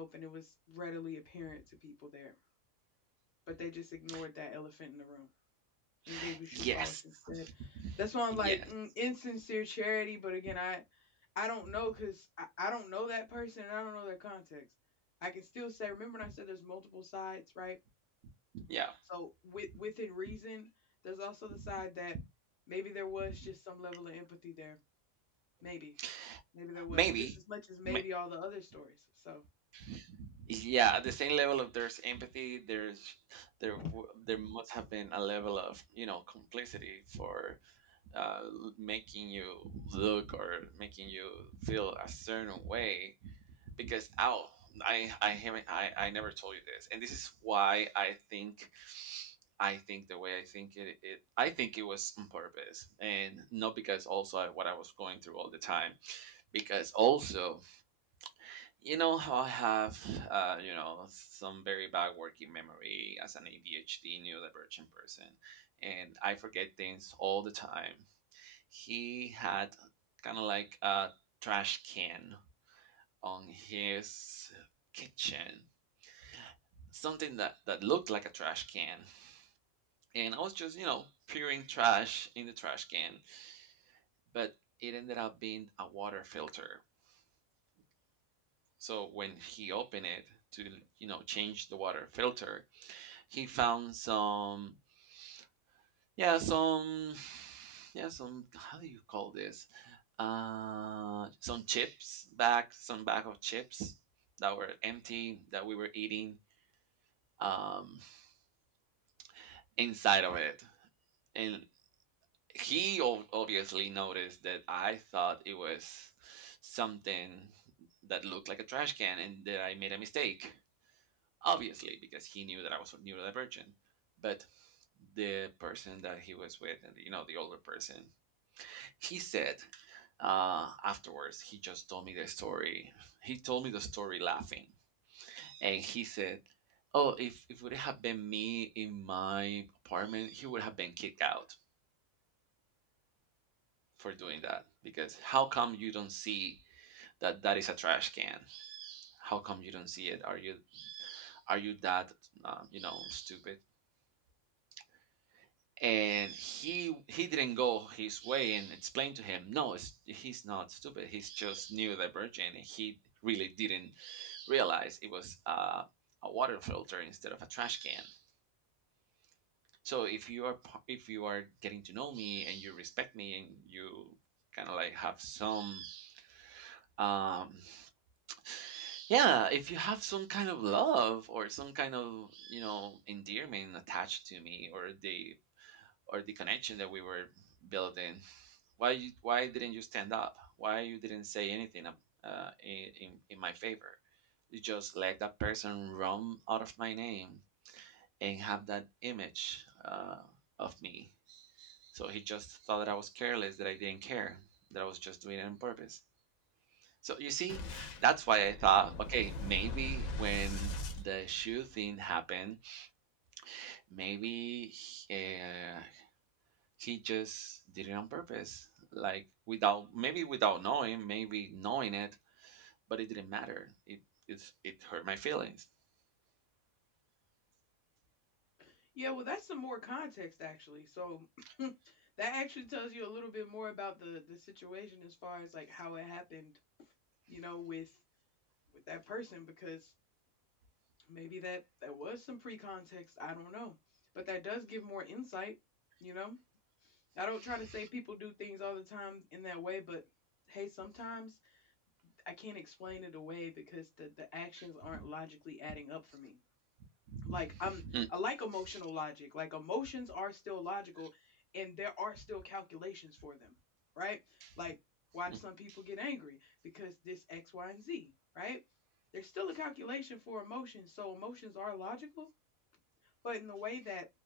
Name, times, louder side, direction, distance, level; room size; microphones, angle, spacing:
voice 1, 0.0-2.3 3.5-5.3 6.1-6.9 7.3-10.8 11.4-14.7 15.2-17.8 19.1-20.7 21.0-22.2 22.7-24.8 25.6-25.9 26.5-29.4 33.8-33.9 228.6-236.5 237.3-237.9 238.9-239.9 241.1-243.7 244.1-245.5 246.0-246.4 246.8-250.0 250.5-251.4 252.3-256.4 257.2-257.8 258.1-263.5 264.0-264.7 265.1-268.6 269.1-272.3 273.2-274.1, left 4 dB, 60° left, 0.7 m, -42 dB
voice 2, 6.1-7.0 7.3-8.0 8.3-8.6 18.5-19.0 23.3-23.4 26.0-26.4 26.8-27.3 27.8-28.0 29.7-37.6 38.1-43.3 43.8-57.8 58.2-67.9 68.3-69.9 70.2-71.1 71.4-72.4 72.7-72.9 73.2-74.7 74.9-75.6 76.0-76.5 76.9-79.5 80.1-83.7 84.3-84.5 84.8-86.8 88.8-90.2 90.5-95.5 96.2-103.9 104.4-106.4 107.4-108.3 109.3-110.7 111.3-111.6 112.5-117.5 118.0-120.6 121.4-123.6 124.2-124.7 125.1-128.1 128.6-134.7 135.1-136.4 136.9-141.4 144.0-144.6 144.9-152.1 152.4-153.6 155.8-163.0 163.2-165.8 166.2-168.2 169.8-174.1 174.5-177.9 178.4-187.3 187.6-191.9 192.2-194.0 194.5-197.4 197.7-200.3 200.6-204.4 204.7-206.0 207.0-212.9 213.4-216.1 216.8-218.7 218.9-219.2 219.5-222.1 222.4-224.0 224.3-225.6 257.1-257.4 257.9-258.1, right 9 dB, 90° right, 1.0 m, -37 dB
Boom, 207.5-211.9, left 2 dB, 80° left, 1.0 m, -40 dB
2.7 x 2.2 x 2.4 m
omnidirectional pair, 1.4 m